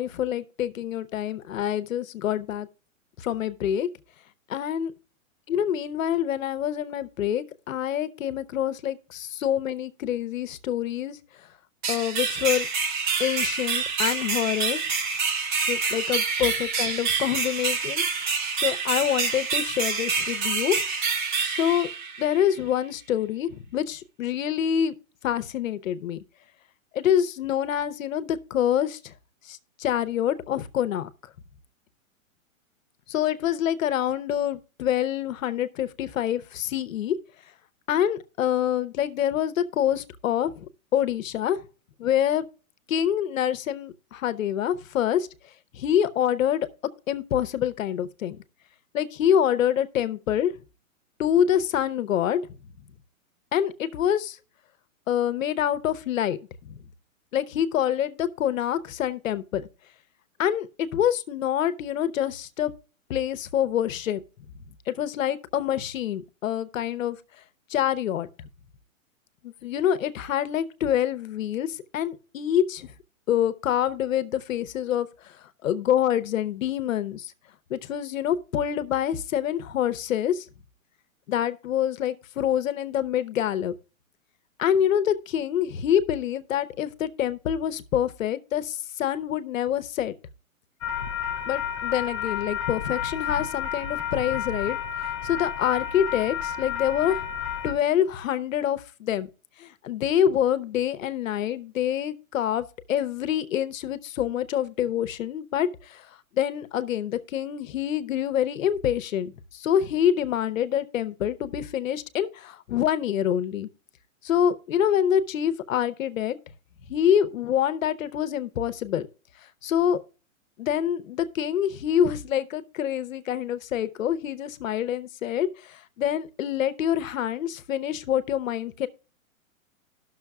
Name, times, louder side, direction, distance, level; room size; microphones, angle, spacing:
voice 1, 0.0-2.7 3.2-3.9 4.5-4.9 5.5-11.2 11.9-12.7 13.2-14.8 15.7-18.0 18.6-20.8 21.4-21.9 22.2-24.9 25.2-26.2 26.9-29.1 29.5-31.1 33.1-37.2 37.9-41.6 42.0-42.4 42.9-45.3 45.7-46.7 47.1-48.4 48.9-50.5 51.2-52.4 53.5-54.4 55.1-56.4 56.7-56.8 57.3-59.7 60.4-62.7 63.1-64.2 64.9-67.2 67.7-68.3 69.4-72.9 73.3-75.1 75.6-77.3 77.7-80.4 81.3-83.7 84.6-90.1 91.5-94.8 95.2-97.2 97.6-99.3 99.6-106.0 106.4-113.7 114.2-116.4 116.9-119.1 119.6-120.0 120.6-128.9, left 10 dB, 70° left, 0.8 m, -26 dB
sound 1, 11.8-22.5, right 5 dB, 35° right, 1.0 m, -27 dB
sound 2, 90.8-97.7, left 9 dB, 25° left, 0.4 m, -31 dB
17.5 x 6.3 x 2.3 m
hypercardioid pair, 150°, 41 cm